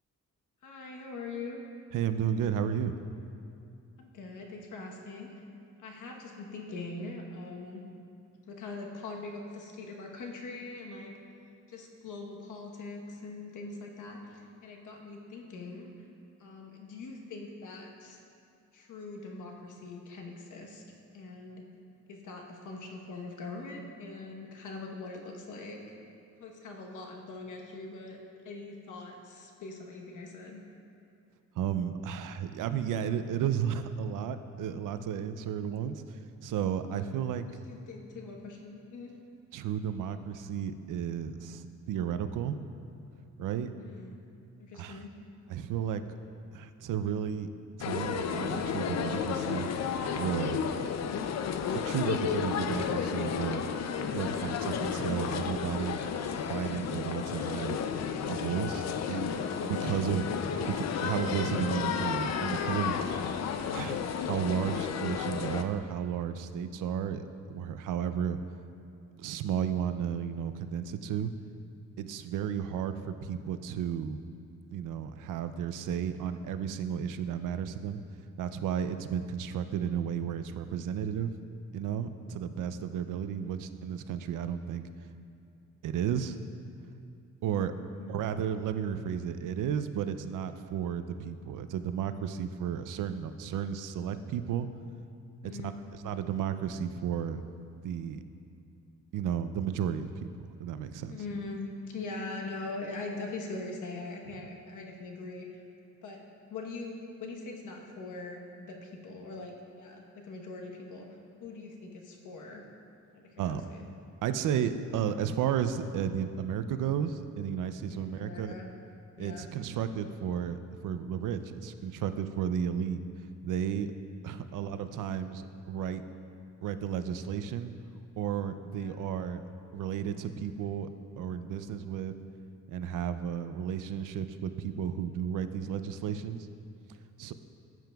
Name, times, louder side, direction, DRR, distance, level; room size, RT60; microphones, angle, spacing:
voice 1, 0.6-1.6 4.0-5.3 5.8-7.8 8.5-11.1 11.7-15.9 16.4-18.2 18.7-20.8 21.1-21.6 22.1-25.8 26.4-28.2 28.4-30.6 35.3-35.5 36.9-37.2 37.5-39.1 43.8-44.1 44.6-45.1 87.9-88.2 95.4-95.8 101.1-101.6 101.9-105.6 106.0-106.2 106.5-106.9 107.2-111.1 111.4-112.6 113.1-113.9 117.9-118.7 119.2-119.5 124.5-124.6 128.7-129.0, left 3 dB, 75° left, 0 dB, 1.1 m, -42 dB
voice 2, 1.9-3.0 31.6-37.4 39.5-42.6 43.4-43.7 44.8-45.0 45.5-46.0 46.5-47.5 47.8-49.7 50.1-50.6 51.7-53.6 54.1-56.0 56.5-57.8 58.3-59.4 59.6-60.3 60.6-63.0 63.7-68.4 69.2-71.3 72.0-74.2 74.7-78.0 78.4-81.3 81.7-84.8 85.8-86.4 87.4-87.7 88.1-94.7 95.4-97.4 97.8-98.2 99.1-100.3 100.6-101.2 113.4-113.6 114.2-118.5 119.2-123.0 123.4-123.9 124.2-126.0 126.6-127.7 128.2-129.4 129.7-130.9 131.2-132.1 132.7-136.5 137.2-137.3, right 8 dB, 85° right, 10 dB, 0.5 m, -33 dB
sound 1, 47.8-65.6, left 7 dB, 60° left, 0.4 m, -32 dB
11.5 x 7.7 x 2.3 m, 2.5 s
wide cardioid pair, 140°, 31 cm